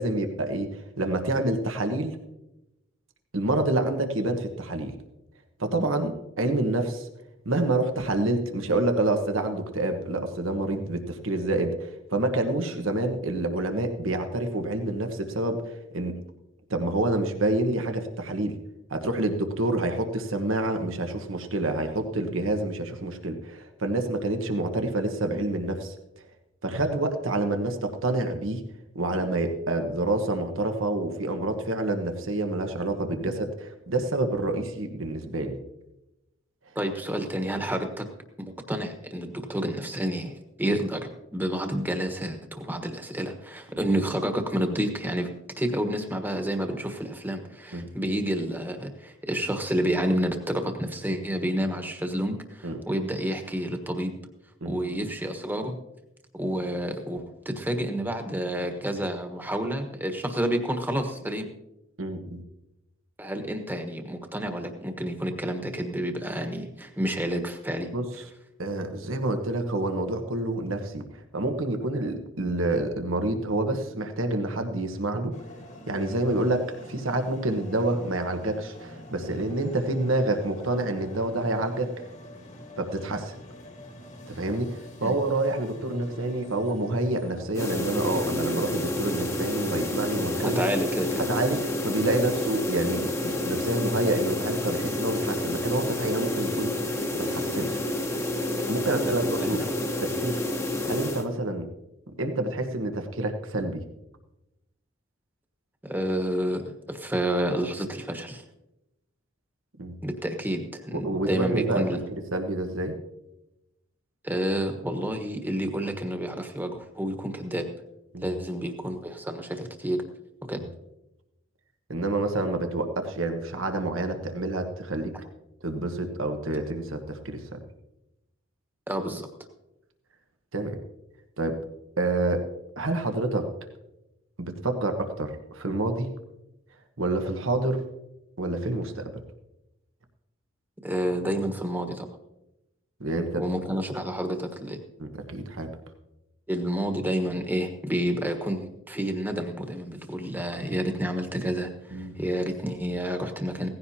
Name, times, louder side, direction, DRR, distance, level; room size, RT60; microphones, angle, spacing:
voice 1, 0.0-2.2 3.3-4.9 5.6-7.1 7.4-16.2 16.7-18.5 18.9-25.9 26.6-28.6 28.9-35.6 47.7-47.9 52.6-52.8 54.6-54.8 62.0-62.4 67.9-68.1 68.6-71.0 71.3-75.3 75.9-81.9 82.8-83.4 84.3-90.6 91.3-96.9 97.1-97.8 98.7-99.6 100.0-100.6 100.9-101.6 102.2-103.8 109.8-109.9 110.9-111.8 112.1-112.9 118.1-118.4 120.6-120.7 121.9-125.1 125.6-127.6 130.5-130.7 131.4-131.6 132.0-132.5 132.8-133.5 134.4-136.1 137.0-137.8 138.4-139.1 143.0-143.4 145.0-145.7 151.9-152.2, right 2 dB, 85° right, 6 dB, 1.3 m, -28 dB
voice 2, 36.7-38.1 38.4-45.3 45.6-54.2 54.6-55.8 56.3-61.5 63.2-67.9 85.0-85.2 90.4-91.3 99.0-99.6 105.8-106.6 106.9-108.4 110.0-112.0 114.2-117.7 118.2-120.0 120.5-120.6 128.9-129.3 140.8-142.1 143.4-144.8 146.5-153.7, equal, 10° right, 5 dB, 1.3 m, -29 dB
sound 1, 75.3-92.6, left 1 dB, 40° left, 1.6 m, -45 dB
sound 2, 87.5-101.3, left 1 dB, 15° left, 1.0 m, -29 dB
17.5 x 15.5 x 2.9 m, 0.91 s
head